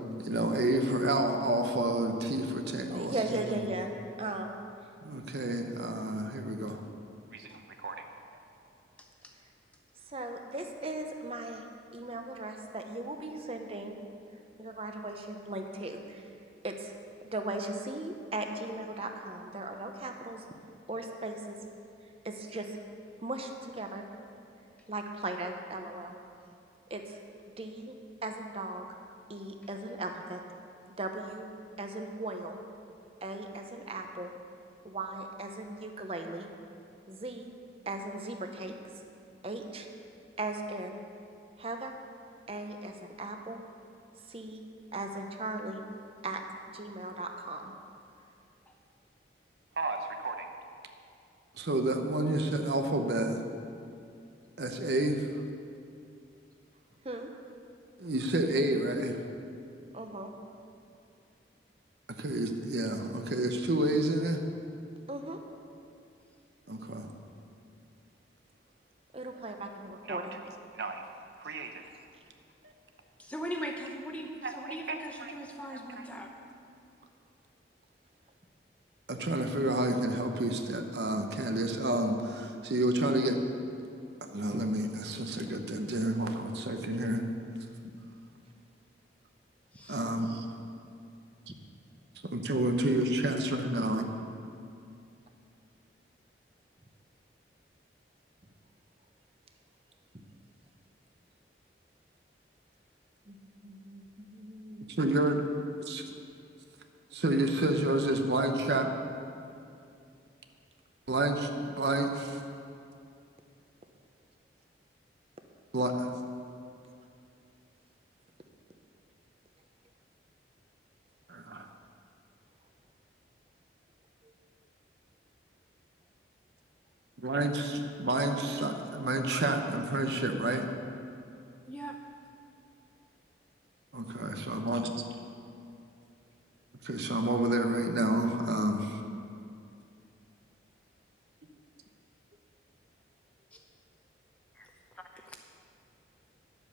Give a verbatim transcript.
You know, A for Alpha, T for Tango. Yeah, yeah, yeah, yeah. Uh, okay, uh, here we go. Resume recording. So this is my email address that you will be sending your graduation link to. It's dewasiac at gmail dot com. There are no capitals or spaces. It's just mushed together like Play-Doh, lol. It's D as in dog, E as in elephant, W as in whale, A as in apple, Y as in ukulele, Z as in zebra cakes, H as in Heather, A as in apple, C as in Charlie at gmail dot com. Pause recording. So that one you said alphabet, that's A? Hmm? You said A, right? Uh-huh. Okay, yeah, okay, there's two A's in there? Mm-hmm. Okay. It'll play back in the recording. Nine. Created. So anyway, Kevin, what do you so what do you think I should do as far as words out? I'm trying to figure out how I can help you, uh, Candace. Um, so you were trying to get, no, let me, since I got that there, one second here. Um, so I'm going to your chats right now. So your, so it says yours is blind chat, blind, blind, blind. Blind, blind, blind chat and friendship, right? Yeah. Okay, so I'm on. Okay, so I'm over there right now. Um,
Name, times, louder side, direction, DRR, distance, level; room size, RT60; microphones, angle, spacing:
voice 1, 0.2-3.6 5.0-6.8 7.3-7.5 7.8-8.0 49.8-50.5 51.6-53.4 54.6-55.2 58.0-59.2 62.1-64.4 66.7-67.1 70.1-70.2 70.7-71.0 71.4-71.8 74.4-74.5 74.9-75.3 75.7-75.8 79.1-83.4 84.2-87.2 89.9-90.5 92.2-94.1 105.0-105.4 105.8-106.1 107.1-108.9 111.1-112.4 115.7-116.1 121.3-121.7 127.2-130.7 133.9-134.9 136.8-139.0, right 1 dB, 70° right, 5 dB, 0.9 m, -30 dB
voice 2, 2.9-3.9 4.2-4.5 10.0-11.7 11.9-14.0 14.6-16.3 16.6-16.9 17.3-20.4 20.9-21.6 22.2-22.8 23.2-24.0 24.9-26.1 26.9-27.2 27.6-27.9 28.2-28.8 29.3-30.4 31.0-31.5 31.8-32.6 33.2-34.3 34.8-36.5 37.1-37.5 37.9-38.7 39.4-39.9 40.4-41.0 41.6-42.0 42.5-43.6 44.3-44.6 44.9-45.8 46.2-46.4 46.7-47.7 57.0-57.3 59.9-60.3 65.1-65.4 69.1-70.4 84.5-84.6 85.3-85.5 87.8-87.9 89.8-90.0 103.3-105.1 124.2-124.3, right 2 dB, 30° right, 5 dB, 0.9 m, -38 dB
voice 3, 73.2-76.3 89.7-90.0 131.7-132.0 143.5-143.6 144.5-144.7 144.9-145.3, equal, 10° left, 2 dB, 0.8 m, -40 dB
11.5 x 7.9 x 6.9 m, 2.5 s
head